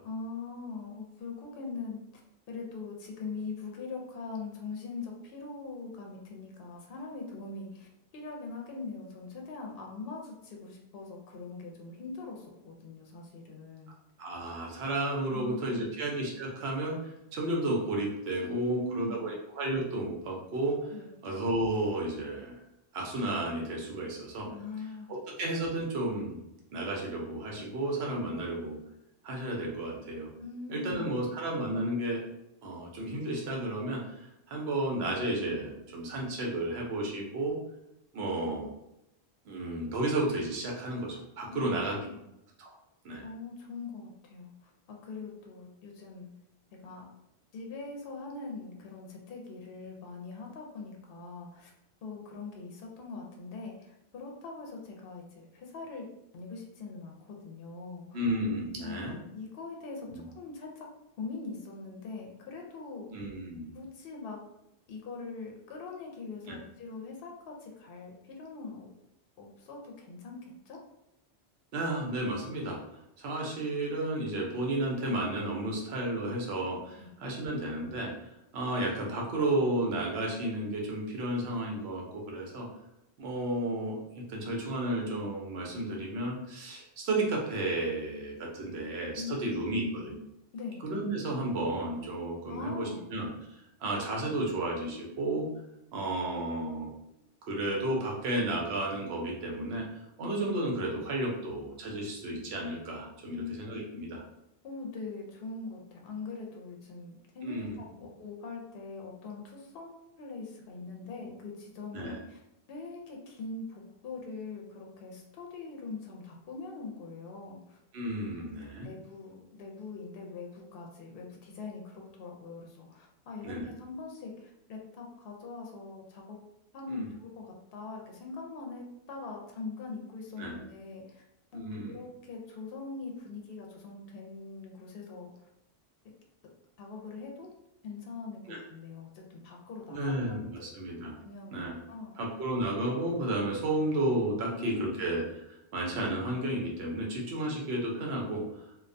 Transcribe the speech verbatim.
아 어 결국에는 그래도 지금 이 무기력한 정신적 피로감이 드니까 사람의 도움이 필요하긴 하겠네요. 전 최대한 안 마주치고 싶어서 그런 게 좀 힘들었었거든요 사실은. 아 사람으로부터 이제 피하기 시작하면 점점 더 고립되고 그러다 음. 보니까 활력도 못 받고 아 네. 더 이제 악순환이 될 수가 있어서 아. 어떻게 해서든 좀 나가시려고 하시고 사람 만나려고 하셔야 될 것 같아요. 일단은 뭐 음. 사람 만나는 게 어 좀 힘드시다 그러면 한번 낮에 이제 좀 산책을 해 보시고 뭐 음 거기서부터 이제 시작하는 거죠. 밖으로 나가기부터. 네. 어 좋은 것 같아요. 아 그리고 또 요즘 제가 집에서 하는 그런 재택일을 많이 하다 보니까 또 그런 게 있었던 것 같은데 그렇다고 해서 제가 이제 회사를 다니고 싶지는 않거든요. 음 네. 음 이거에 대해서 쪼끔 살짝 고민이 있었는데 그래도 음. 굳이 막 이거를 끌어내기 위해서 네. 억지로 회사까지 갈 필요는 없 없어도 괜찮겠죠? 아 네 맞습니다. 사실은 이제 본인한테 맞는 업무 스타일로 해서 네. 하시면 되는데 어 약간 밖으로 나가시는 게 좀 필요한 상황인 것 같고 그래서 뭐 일단 절충안을 좀 말씀드리면 스터디 카페 같은 데에 스터디 룸이 있거든요. 음 네. 그런 데서 한번 쪼끔 해 아. 보시면 아 자세도 좋아지시고 어 그래도 밖에 나가는 거기 때문에 어느 정도는 그래도 활력도 찾으실 수 있지 않을까 좀 이렇게 음. 생각이 듭니다. 어 네. 좋은 것 같아요. 안 그래도 요즘 생에서 음. 오 오갈 때 어떤 투썸 플레이스가 있는데 그 지점에 네. 되게 긴 복도를 그렇게 스터디룸처럼 다 꾸며 놓은 거예요. 음 네. 내부 내부인데 외부까지 외부 디자인이 그렇더라고요. 그래서 '아 이런 네. 데서 한 번씩 랩탑 가져와서 작업하면 음. 좋을 것 같다.' 이렇게 생각만 했다가 잠깐 잊고 네. 있었는데 어 음. 그렇게 조성이 분위기가 조성된 곳에서 이렇게 그 작업을 해도 괜찮을 네. 것 같네요. 어쨌든 밖으로 네 나가는 게 맞습니다. 중요한 네. 거니까. 밖으로 나가고 그다음에 소음도 딱히 그렇게 많지 않은 환경이기 때문에 집중하시기에도 편하고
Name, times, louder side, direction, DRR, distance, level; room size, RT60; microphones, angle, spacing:
voice 1, 0.0-2.0 2.5-13.9 15.3-15.9 18.4-19.3 20.9-21.1 24.5-25.1 30.4-31.1 41.5-42.2 43.2-46.3 46.8-47.1 47.5-51.7 52.0-56.1 56.3-58.2 58.8-60.9 61.2-63.1 63.7-64.4 64.9-68.9 69.4-70.8 77.0-77.1 89.1-90.1 90.5-90.8 92.5-93.0 103.3-103.5 103.8-104.0 104.6-112.4 112.7-117.8 118.8-126.4 126.7-131.2 131.5-135.3 136.8-137.5 137.8-140.7 141.2-142.2 144.5-145.1, left 4 dB, 70° left, 0 dB, 0.7 m, -42 dB
voice 2, 14.2-20.9 21.2-22.6 22.9-24.5 25.1-26.4 26.7-28.8 29.2-30.3 30.7-32.2 32.6-37.6 38.1-38.7 39.5-42.0 42.6-42.7 43.0-43.3 58.1-59.2 60.1-60.2 63.1-63.7 66.5-66.6 71.7-72.8 73.2-78.1 78.5-82.7 83.2-90.1 90.8-95.5 95.9-96.9 97.4-99.9 100.2-104.2 107.4-107.8 111.9-112.2 117.9-118.9 123.4-123.7 126.9-127.1 130.4-130.6 131.5-131.9 138.5-138.6 139.9-141.2 141.5-141.8 142.2-145.2 145.5-148.4, right 1 dB, 80° right, -1 dB, 0.9 m, -32 dB
2.3 x 2.2 x 2.5 m, 0.84 s
omnidirectional pair, 1.1 m